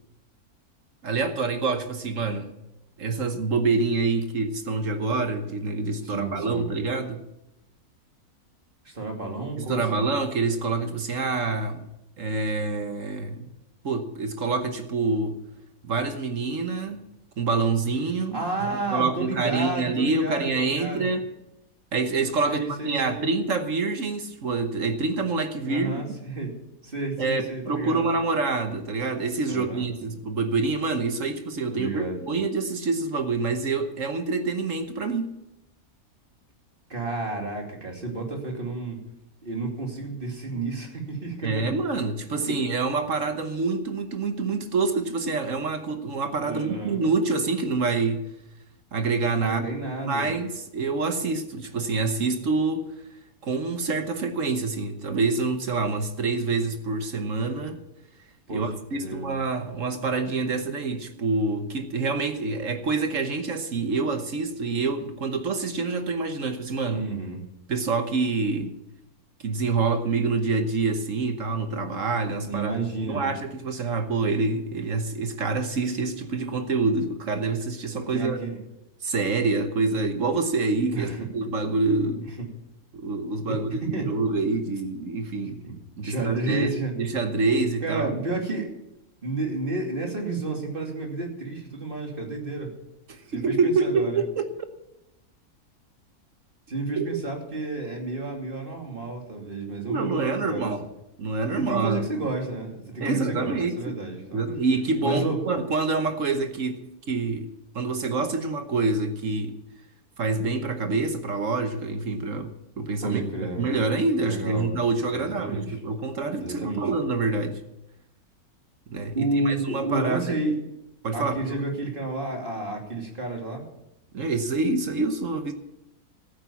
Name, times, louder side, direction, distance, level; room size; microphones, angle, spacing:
voice 1, 1.0-2.5 3.0-7.2 9.6-11.9 12.2-13.5 13.8-15.4 15.8-17.1 17.4-18.5 18.9-21.2 21.9-26.0 27.2-35.3 41.4-48.2 48.9-49.7 50.0-52.8 53.4-57.8 58.5-67.1 67.7-68.8 69.4-72.7 73.0-78.4 79.0-82.3 82.9-85.6 86.0-86.7 87.0-88.1 93.1-94.7 97.0-97.1 99.8-100.9 101.2-102.0 103.0-104.0 104.3-106.8 107.1-107.5 107.7-109.6 110.2-113.2 113.6-117.6 118.9-120.3 121.0-121.6 124.1-125.5, right 3 dB, 60° right, 1.4 m, -26 dB
voice 2, 6.0-6.7 8.8-10.0 18.3-21.0 22.5-23.3 25.7-26.5 26.8-28.1 29.5-29.9 31.7-32.2 36.9-39.0 39.4-41.7 42.4-42.5 46.4-47.0 49.4-50.3 58.5-59.3 66.9-67.4 72.4-73.3 78.1-78.6 80.9-81.2 83.9-84.1 85.4-85.8 86.0-87.2 87.8-88.7 89.2-92.7 93.3-94.1 96.7-100.7 101.5-104.4 105.0-105.4 113.0-113.6 114.2-114.7 115.1-115.8 116.4-116.9 119.1-120.5 121.1-123.6, right 3 dB, 35° right, 2.8 m, -31 dB
14.5 x 9.1 x 7.1 m
omnidirectional pair, 1.6 m